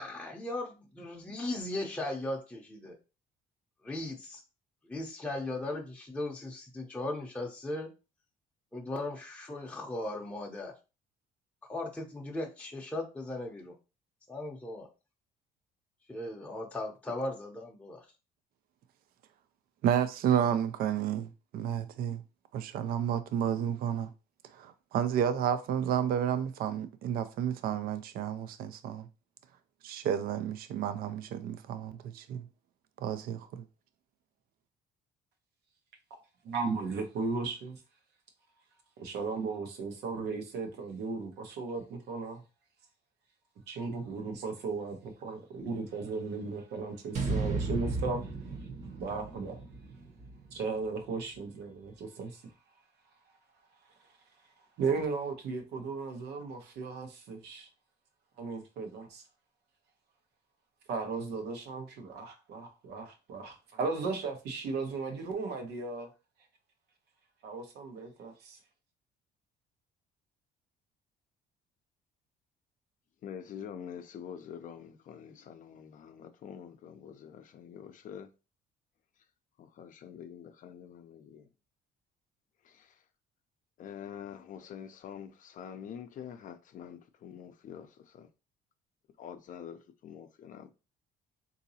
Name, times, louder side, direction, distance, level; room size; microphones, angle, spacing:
voice 1, 0.0-2.9 3.8-4.4 4.9-7.9 8.7-10.7 11.7-13.7 14.3-14.9 16.1-18.0, left 2 dB, 10° left, 0.7 m, -37 dB
voice 2, 19.8-22.2 22.5-24.1 24.5-29.1 29.8-32.5 33.0-33.6, right 9 dB, 60° right, 0.4 m, -31 dB
voice 3, 36.4-37.8 39.0-42.4 43.7-44.9 45.2-48.3 49.0-49.6 50.5-52.4 54.8-57.7 58.4-59.2 60.9-66.1 67.4-68.6, right 4 dB, 80° right, 0.9 m, -36 dB
sound 1, 47.1-51.4, right 3 dB, 45° right, 1.0 m, -35 dB
voice 4, 73.2-78.3 79.6-81.5 82.6-83.0 83.8-88.3 89.2-90.7, left 8 dB, 50° left, 0.5 m, -46 dB
3.8 x 2.6 x 2.7 m
cardioid pair, 110°, 17 cm